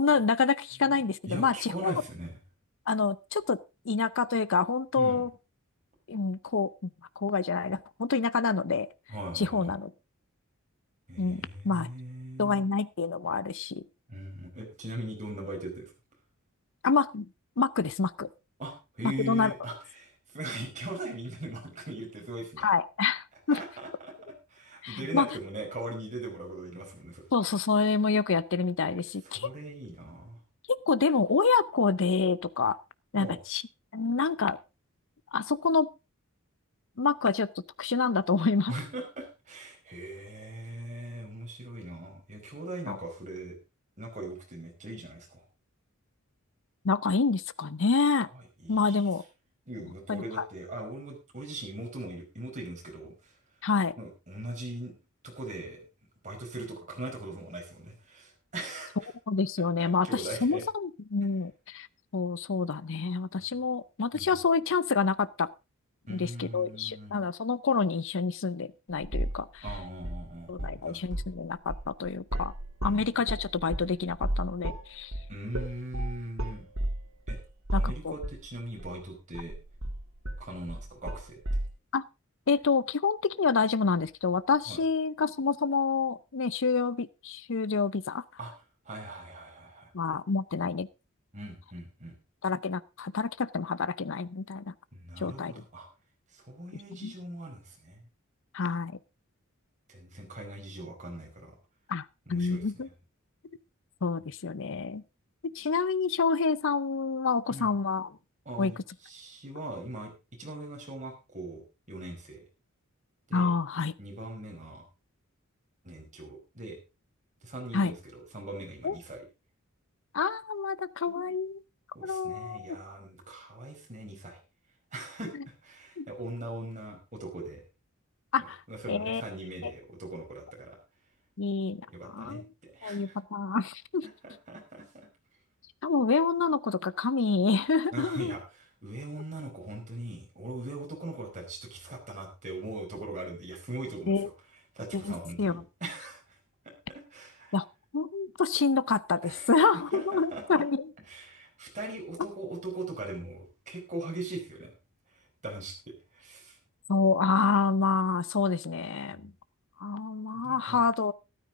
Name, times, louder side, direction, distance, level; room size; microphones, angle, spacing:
voice 1, 0.0-1.9 2.9-3.6 3.9-5.3 6.1-6.9 7.2-8.9 9.3-9.9 11.2-11.9 12.4-13.8 16.8-17.3 17.6-18.3 19.0-19.5 22.6-23.6 24.8-25.3 27.3-29.5 30.9-32.8 33.1-33.6 33.9-34.6 35.3-35.9 37.0-37.5 37.8-38.7 42.9-43.0 46.8-48.3 48.7-49.2 50.1-50.4 53.6-53.9 59.3-61.9 62.1-65.5 66.1-69.6 70.5-72.5 72.8-75.1 77.7-78.1 81.9-82.0 82.5-88.2 89.9-90.9 92.4-94.7 95.2-95.5 97.0-97.1 98.5-98.9 101.9-102.0 102.3-102.9 104.0-105.0 105.4-108.1 108.6-108.7 113.3-113.9 117.7-117.9 118.8-118.9 120.1-121.6 122.0-122.8 126.0-126.1 128.3-128.6 128.9-129.2 129.6-129.7 131.4-131.8 132.1-132.4 132.8-134.1 135.8-138.4 144.1-144.3 144.9-145.6 147.5-147.7 147.9-150.9 156.9-159.3 159.8-161.1, left 5 dB, 65° left, 0.6 m, -27 dB
voice 2, 1.3-2.4 5.0-5.2 9.1-9.7 11.1-12.6 14.1-15.9 18.6-22.7 23.5-24.1 24.5-27.3 28.9-29.0 29.3-30.4 33.1-33.4 38.7-43.6 44.0-45.4 48.3-49.0 49.7-53.3 54.0-54.9 55.2-55.9 56.2-58.9 59.8-60.6 64.1-64.3 66.1-67.2 69.6-71.2 72.8-73.1 75.3-76.7 77.3-77.4 77.7-79.5 80.4-81.4 84.7-84.8 88.4-88.5 88.9-89.9 91.3-92.2 94.9-95.9 96.3-98.0 99.9-101.5 102.3-102.9 107.5-107.7 108.5-108.8 109.0-110.1 110.4-112.4 113.3-113.5 114.0-114.8 115.8-116.8 117.4-119.3 121.9-124.4 124.9-127.6 128.4-130.8 131.9-133.2 134.2-135.1 137.9-144.3 144.7-146.4 146.9-147.6 149.2-149.5 149.9-150.6 151.1-154.7 155.1-156.6 159.1-159.3 160.4-160.8, right 1 dB, 35° right, 5.2 m, -40 dB
sound 1, 69.0-69.4 69.7-70.8 71.1-71.4 71.7-78.5 78.8-78.9 79.3-81.7, right 1 dB, 75° right, 2.7 m, -33 dB
13.5 x 12.5 x 3.7 m
head